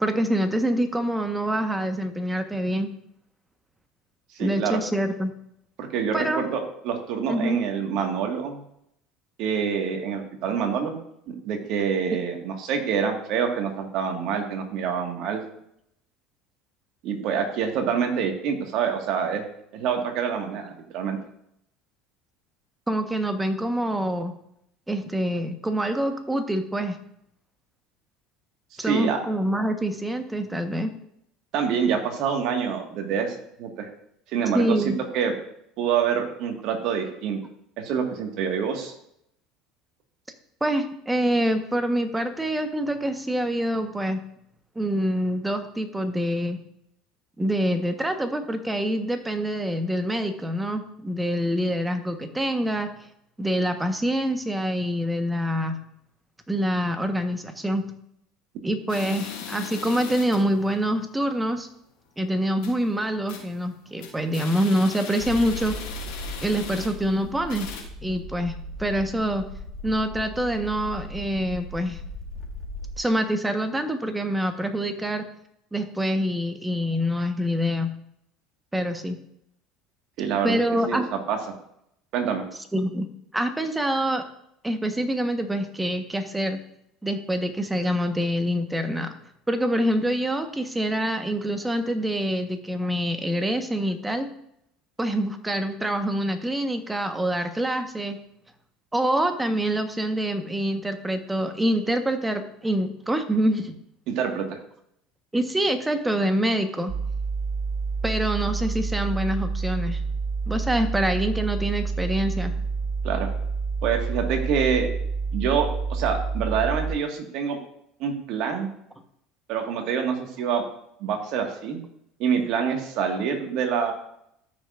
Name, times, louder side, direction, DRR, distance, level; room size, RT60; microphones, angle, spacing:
voice 1, 0.0-2.9 4.4-5.3 6.1-6.4 7.3-7.6 22.9-24.3 24.9-27.0 28.8-30.9 34.5-35.0 40.6-44.2 44.7-46.6 47.4-52.9 53.4-55.8 56.5-57.9 58.6-61.7 62.2-65.8 66.4-67.7 68.0-68.5 68.8-69.4 69.8-72.0 73.0-75.3 75.7-77.9 78.7-79.2 80.4-81.1 82.7-83.1 83.3-84.2 84.6-86.6 87.0-89.1 89.5-94.3 95.0-98.2 98.9-103.7 105.3-106.9 108.0-110.0 110.5-112.5, equal, 10° right, 7 dB, 1.3 m, -25 dB
voice 2, 4.4-4.8 5.8-8.6 9.4-11.0 11.3-15.4 17.0-19.4 19.7-21.2 28.7-29.2 31.5-33.9 34.3-34.8 35.1-35.3 35.8-37.4 37.8-38.9 80.2-80.6 80.9-81.4 82.1-82.4 104.1-104.6 113.0-113.3 113.8-114.9 115.3-117.6 118.0-118.7 119.5-120.6 121.0-121.8 122.2-123.9, right 7 dB, 60° right, 3 dB, 1.8 m, -26 dB
sound 1, 58.9-60.5 60.9-61.0 61.3-61.4 61.9-62.1 62.4-62.9 63.3-63.6 63.9-67.2 67.5-67.8, left 6 dB, 70° left, 2.7 m, -38 dB
sound 2, 65.2-73.0, left 1 dB, 45° left, 1.8 m, -38 dB
sound 3, 106.9-117.0, right 4 dB, 45° right, 0.4 m, -28 dB
14.0 x 6.3 x 2.6 m, 0.74 s
hypercardioid pair, 75°, 0 cm